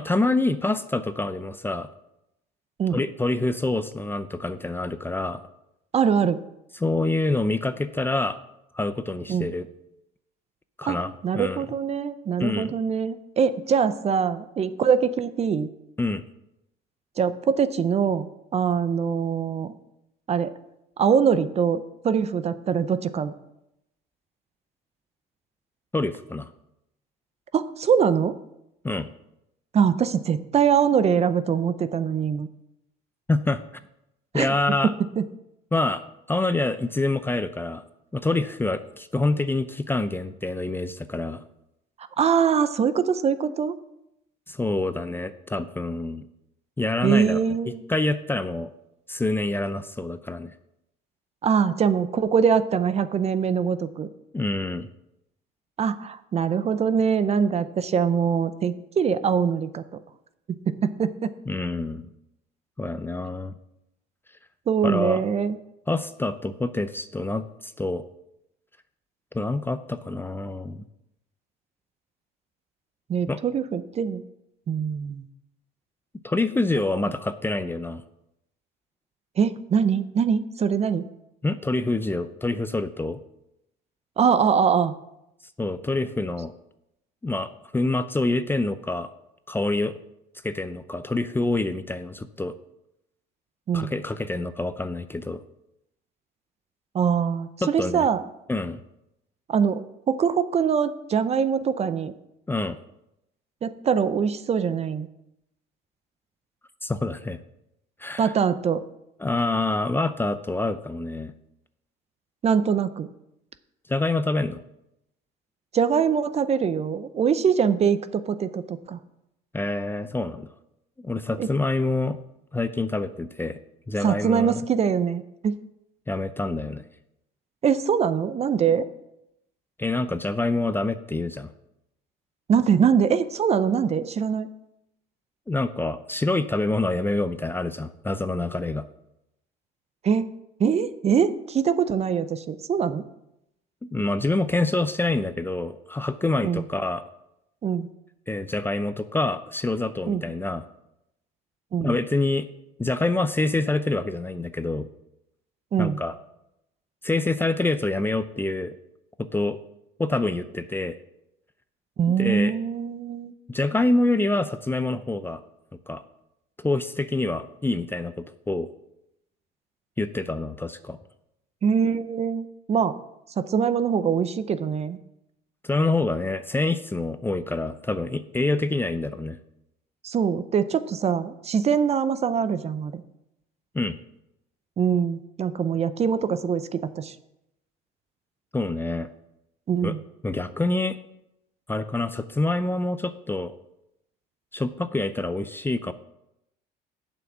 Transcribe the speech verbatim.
たまにパスタとかでもさ、トうん。リ、トリュフソースのなんとかみたいなのあるから、あるある。そういうのを見かけたら買うことにうん。してるかあ、な。なるほうん。どね。なるほどうん。ね。え、じゃあさ、え一個だけ聞いていい？うん。じゃあ、ポテチの、あのあれ、青のりとトリュフだったらどっち買う？トリュフかな。あ、そうなの？うん。あ、私絶対青のり選ぶと思ってたのに、今。いやー、まあ、青のりはいつでも買えるから、まあ、トリュフは基本的に期間限定のイメージだから、ああ、そういうこと、そういうこと。そうだね、多分、やらないだろうね。一ええ。回やったらもう数年やらなそうだからね。ああ、じゃあもうここであったがひゃくねんめのごとく。うん。あ、なるほどね。なんだ、私はもう、てっきり青のりかと。うん。そうやな。だかそうら、ね。パスタとポテチとナッツと、あとなんかあったかな。ね、ま、トリュフってね、うん。トリュフ塩はまだ買ってないんだよな。え、何何それ何？んトリュフ塩、トリュフソルト。ああ、ああ、ああ。そう、トリュフの、まあ、粉末を入れてんのか、香りをつけてんのか、トリュフオイルみたいのをちょっとかけ、うん。かけてんのかわかんないけど、ああ、それちょっとね、さ、うん、あの、ホクホクのじゃがいもとかにうん、やったら美味しそうじゃない？そうだね。バターと、あー、バターと合うかもね。なんとなく。じゃがいも食べんの？じゃがいもを食べるよ。美味しいじゃん、ベイクトポテトとか。えー、そうなんだ。俺、さつえ、まいも最近食べてて、じゃさがいもつまいも好きだよね。やめたんだよね。え、そうなの？なんで？え、なんかじゃがいもはダメって言うじゃん。なんでなんで？え、そうなの？なんで？知らない。なんか、白い食べ物はやめようみたいなのあるじゃん。謎の流れが。え、え、え、聞いたことないよ、私。そうなの？まあ自分も検証してないんだけど、は白米とうん、か、うん、えーじゃがいもとか、白砂糖みたいうん、な、まあ、うん、別に、じゃがいもは生成されてるわけじゃないんだけど、なんうん、か、生成されてるやつをやめようっていうことを多分言ってて、うーで、ん。じゃがいもよりはさつまいもの方が、なんか、糖質的にはいいみたいなことを言ってたな、確か。へえ。まあ、さつまいもの方が美味しいけどね。さつまいもの方がね、繊維質も多いから、多分い栄養的にはいいんだろうね。そう。で、ちょっとさ、自然な甘さがあるじゃん、あれ。うん。うん。なんかもう焼き芋とかすごい好きだったし。そうね。うん。む逆に、あれかな、さつまいもはもうちょっと、しょっぱく焼いたら美味しいか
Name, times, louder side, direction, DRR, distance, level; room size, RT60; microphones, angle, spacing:
voice 1, 0.0-1.9 2.9-5.4 6.8-8.4 8.7-9.7 10.8-11.6 12.4-12.7 16.0-16.2 25.9-26.5 28.8-29.1 33.3-33.6 34.3-34.9 35.7-36.0 36.3-37.8 38.1-41.4 44.5-46.2 46.8-47.4 47.9-48.7 49.1-50.5 54.3-54.9 61.5-62.1 62.8-63.6 64.8-65.2 65.9-68.0 69.3-70.8 73.3-73.4 76.2-78.0 81.4-83.2 85.6-86.5 87.2-89.1 89.5-89.9 90.4-92.5 93.7-95.4 97.6-98.1 98.5-98.8 102.5-102.8 106.8-107.4 108.0-108.3 109.2-111.3 113.9-114.6 119.5-120.5 121.0-122.2 122.5-123.6 123.9-124.6 126.1-126.8 129.8-131.5 135.5-138.8 143.8-147.0 148.3-150.6 151.8-152.5 152.8-154.9 155.8-156.1 157.0-158.7 159.2-159.6 160.0-161.0 162.2-162.5 163.5-165.4 165.9-166.0 166.6-168.7 170.0-171.0 175.6-179.4 183.7-183.9 188.5-189.1 189.8-189.9 190.2-191.0 191.7-193.5 194.5-195.9, left 2 dB, 10° left, 11 dB, 0.5 m, -26 dB
voice 2, 5.9-6.4 9.3-9.5 10.9-15.7 17.2-18.3 18.5-19.7 20.3-20.5 21.0-23.3 27.5-28.4 29.7-32.5 34.3-34.5 34.8-35.2 42.2-43.7 47.0-47.8 51.4-54.1 55.8-60.0 60.5-61.3 64.7-65.6 73.1-74.2 74.7-75.3 79.4-81.1 84.2-84.9 93.7-93.9 96.9-98.2 99.5-99.8 100.1-102.1 103.6-105.1 108.2-108.8 112.4-113.1 115.7-119.0 121.4-121.5 124.0-125.6 127.6-128.8 132.5-134.5 140.0-140.3 140.6-143.0 146.4-146.6 147.6-147.9 150.1-150.2 151.7-151.9 155.7-156.0 162.0-163.3 171.6-173.0 173.4-175.0 180.0-183.0 184.8-187.1 189.7-190.0, right 7 dB, 35° right, 13 dB, 0.6 m, -23 dB
7.6 x 6.1 x 7.2 m, 0.83 s
cardioid pair, 105°, 19 cm